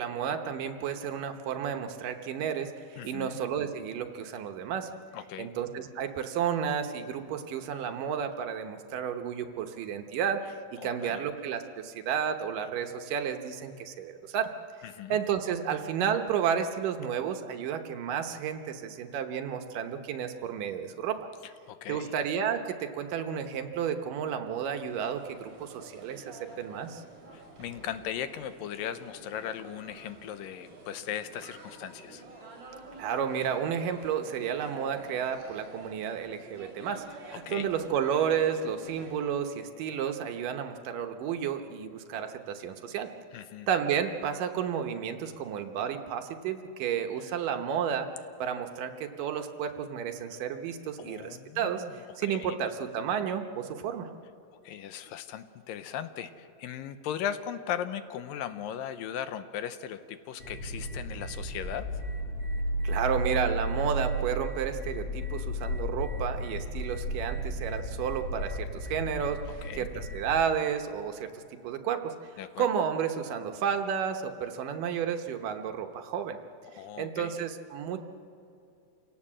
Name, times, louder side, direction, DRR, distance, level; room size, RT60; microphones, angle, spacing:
voice 1, 0.0-4.9 5.4-14.5 15.1-21.2 21.9-27.0 33.0-43.1 43.7-48.1 48.4-54.1 62.8-72.1 72.6-76.4 77.0-78.0, right 8 dB, 75° right, 6 dB, 2.5 m, -32 dB
voice 2, 3.0-3.4 5.1-5.5 11.0-11.3 14.8-15.2 21.4-22.2 27.3-32.2 37.3-37.7 43.3-43.7 51.0-51.9 52.3-52.6 54.6-61.9 69.6-69.9 72.4-72.7 76.7-77.4, left 9 dB, 80° left, 10 dB, 2.5 m, -38 dB
sound 1, 24.9-39.2, right 3 dB, 30° right, 6.2 m, -49 dB
sound 2, 60.4-70.4, right 1 dB, 40° left, 2.5 m, -33 dB
28.0 x 17.5 x 7.4 m, 2.7 s
omnidirectional pair, 4.1 m